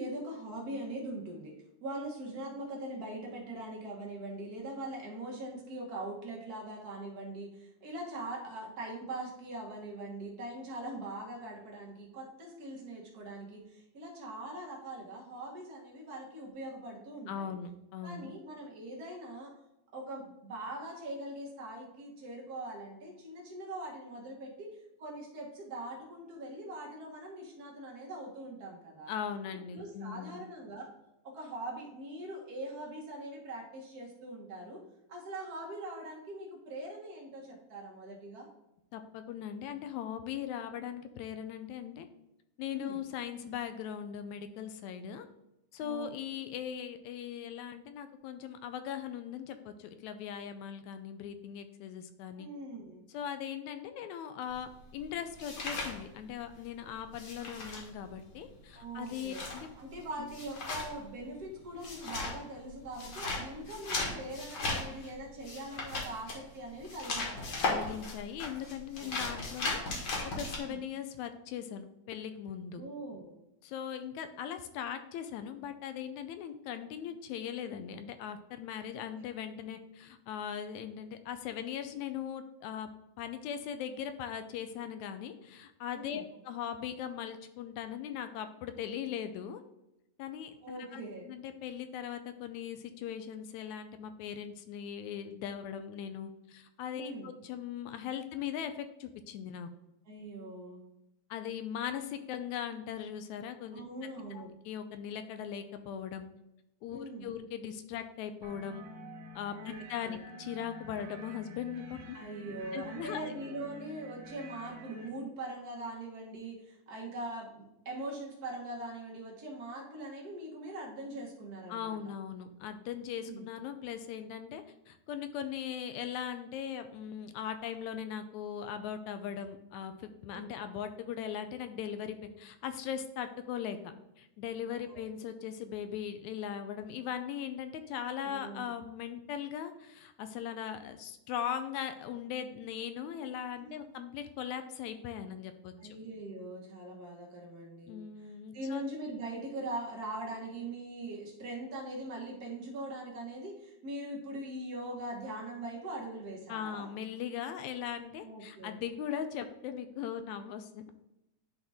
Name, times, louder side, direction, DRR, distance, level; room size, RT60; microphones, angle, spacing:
voice 1, 0.0-1.5 1.8-17.5 18.0-19.5 19.9-24.7 25.0-29.1 29.7-30.9 31.2-34.8 35.1-38.5 42.7-43.0 45.8-46.4 52.4-53.1 58.7-59.4 59.8-67.8 68.9-69.1 70.6-70.8 72.8-73.4 79.0-79.1 84.7-84.8 85.9-86.2 90.6-91.3 96.9-97.3 100.0-100.8 103.7-104.5 106.9-107.3 109.5-110.2 112.1-122.0 123.2-123.4 130.3-130.4 134.7-135.0 138.2-138.7 143.6-144.0 145.8-156.9 158.2-158.7, right 1 dB, 40° right, -2 dB, 1.4 m, -42 dB
voice 2, 17.3-18.4 29.1-30.4 38.9-42.1 42.6-45.3 45.7-52.5 53.1-59.7 60.2-60.3 67.6-69.8 70.4-72.8 73.6-82.9 83.2-89.6 90.2-99.7 101.3-103.8 104.3-106.3 106.8-108.8 109.4-112.2 112.7-113.3 121.7-146.0 147.9-148.8 156.5-160.9, left 9 dB, 80° left, 9 dB, 1.9 m, -39 dB
sound 1, 54.5-56.7 56.9-70.6, left 2 dB, 50° left, 2.0 m, -37 dB
sound 2, 108.4-115.1, equal, 70° right, 2.0 m, -49 dB
10.5 x 4.0 x 3.5 m, 0.90 s
omnidirectional pair, 3.4 m